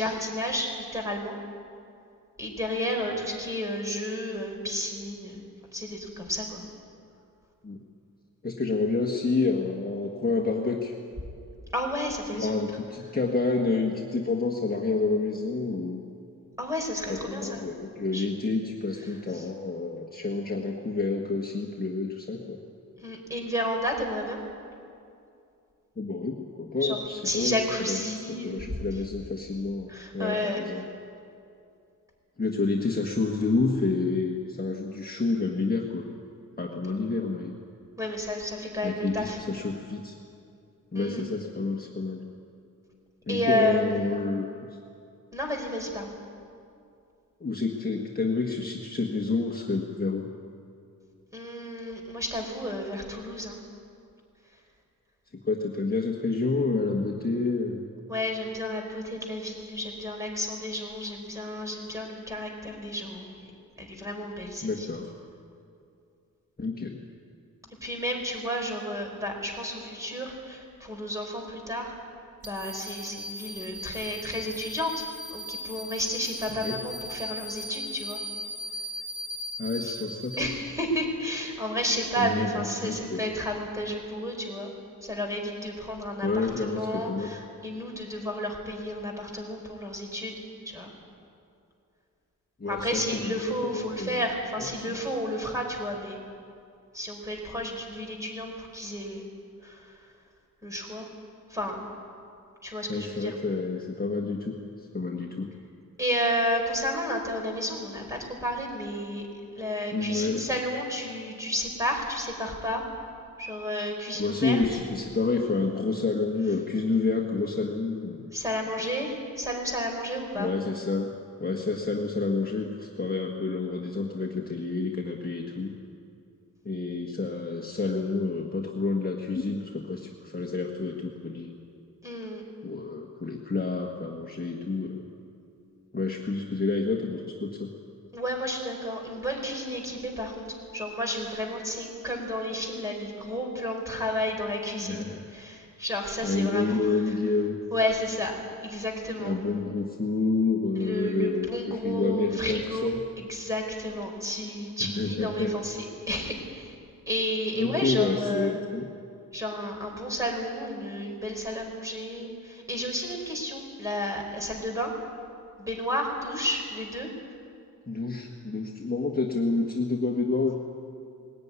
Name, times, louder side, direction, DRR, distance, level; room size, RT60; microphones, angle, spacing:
voice 1, 0.0-1.3 2.4-5.4 5.7-6.6 11.7-12.6 16.6-17.6 18.1-18.3 19.3-19.4 23.0-24.4 26.8-27.0 27.2-28.6 29.9-30.6 38.0-39.4 40.9-41.2 43.3-44.2 45.3-46.1 51.3-53.6 58.1-63.4 63.8-64.9 67.8-71.9 72.4-75.0 75.3-78.2 79.8-80.0 80.4-84.7 85.0-90.9 92.7-96.2 96.9-99.3 99.6-100.0 100.6-101.1 101.5-101.8 102.6-103.3 106.0-109.2 109.5-112.8 113.4-114.6 118.3-120.5 132.0-132.4 138.1-147.1 147.7-148.3 148.6-149.4 150.7-152.9 153.3-155.8 156.1-156.7 157.1-158.6 159.3-164.9 165.6-167.1, equal, 10° right, 1 dB, 4.4 m, -31 dB
voice 2, 8.4-10.9 12.3-16.0 17.1-22.6 26.0-27.6 27.9-28.0 28.3-30.9 32.4-36.1 36.6-37.5 38.8-40.2 40.9-42.2 43.3-44.5 47.4-50.3 55.4-57.8 64.6-65.1 66.6-67.0 76.5-76.8 79.6-80.5 82.2-83.2 86.2-87.3 92.6-94.2 94.6-95.0 102.9-105.5 109.9-110.5 114.1-118.2 120.4-121.1 121.4-125.7 126.6-131.6 132.6-135.0 135.9-137.7 144.8-145.2 146.2-147.6 149.2-151.5 151.8-153.0 154.9-155.5 157.5-158.9 167.9-170.5, left 3 dB, 25° left, -1 dB, 1.6 m, -29 dB
sound 1, 72.4-80.9, equal, 40° right, 3.2 m, -38 dB
20.0 x 17.0 x 9.7 m, 2.5 s
wide cardioid pair, 140°, 34 cm